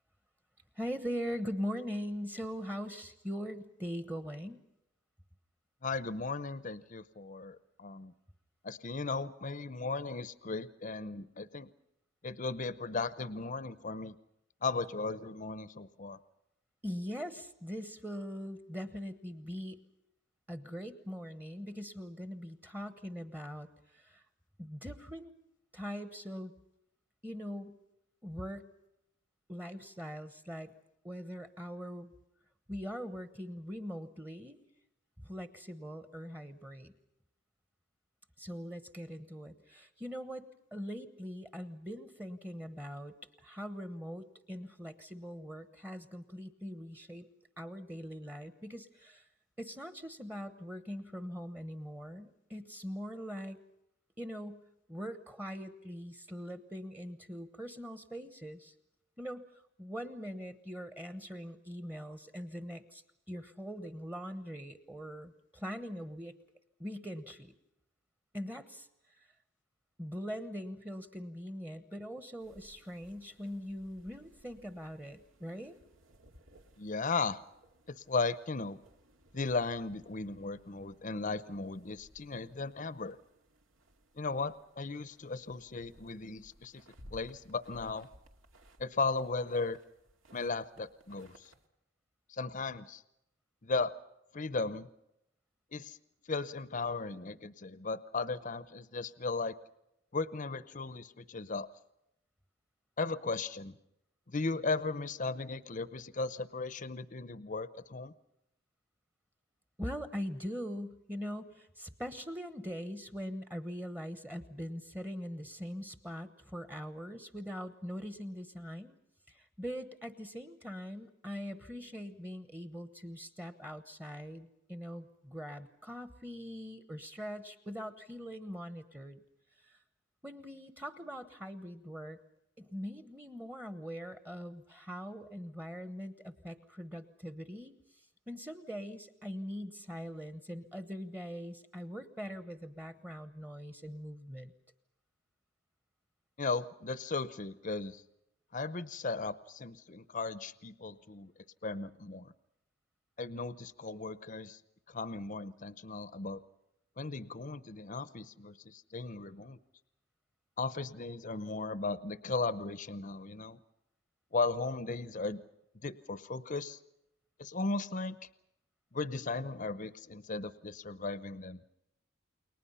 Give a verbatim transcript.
Hi there, good morning. So, how's your day going? Hi, good morning. Thank you for um, asking. You know, my morning is great, and I think it will be a productive morning for me. How about you? How's your morning so far? Yes, this will definitely be a great morning because we're going to be talking about different types of, you know, work lifestyles, like whether our we are working remotely, flexible, or hybrid. So let's get into it. You know what? Lately, I've been thinking about how remote and flexible work has completely reshaped our daily life because it's not just about working from home anymore. It's more like, you know, work quietly slipping into personal spaces. You know, one minute you're answering emails and the next you're folding laundry or planning a week weekend trip. And that's blending feels convenient, but also strange when you really think about it, right? Yeah, it's like, you know, the line between work mode and life mode is thinner than ever. You know what? I used to associate with the specific place, but now I follow whether my laptop goes. Sometimes the freedom it feels empowering, I could say, but other times it just feel like work never truly switches off. I have a question. Do you ever miss having a clear physical separation between the work at home? Well, I do, you know, especially on days when I realize I've been sitting in the same spot for hours without noticing the time. But at the same time, I appreciate being able to step outside, you know, grab coffee or stretch without feeling monitored. When we talk about hybrid work, it made me more aware of how environment affect productivity. And some days I need silence, and other days I work better with the background noise and movement. You know, that's so true because hybrid setup seems to encourage people to experiment more. I've noticed coworkers becoming more intentional about when they go into the office versus staying remote. Office days are more about the collaboration now, you know, while home days are deep for focus. It's almost like we're designing our weeks instead of just surviving them.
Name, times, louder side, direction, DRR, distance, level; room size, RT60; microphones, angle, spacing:
voice 1, 0.7-4.6 16.8-19.8 20.5-24.2 24.6-25.3 25.7-26.5 27.2-27.7 28.2-28.7 29.5-30.7 31.0-32.1 32.7-34.6 35.2-36.9 38.4-47.3 47.6-49.3 49.6-53.6 54.2-54.6 54.9-58.7 59.2-59.4 59.8-66.3 66.8-67.5 68.3-68.9 69.2-69.3 70.0-75.8 109.8-119.0 119.3-129.2 129.6-129.8 130.2-132.2 132.6-144.5, equal, 10° right, 10 dB, 1.1 m, -42 dB
voice 2, 5.8-8.1 8.6-11.7 12.2-14.1 14.6-16.2 76.8-77.4 78.0-78.8 79.3-83.2 84.1-86.8 87.1-88.1 88.8-89.8 90.3-91.5 92.3-93.0 93.6-93.9 94.3-94.9 95.7-96.0 96.3-99.6 100.1-101.7 103.0-103.8 104.3-108.1 146.4-148.0 148.5-151.3 151.6-152.3 153.2-154.6 154.9-156.4 157.0-159.6 160.6-163.6 164.3-165.4 165.8-166.8 167.4-168.2 168.9-171.6, left 3 dB, 40° left, 15 dB, 0.8 m, -36 dB
sound 1, 72.4-91.7, right 1 dB, 75° right, 2.4 m, -61 dB
29.5 x 22.0 x 5.7 m, 0.84 s
head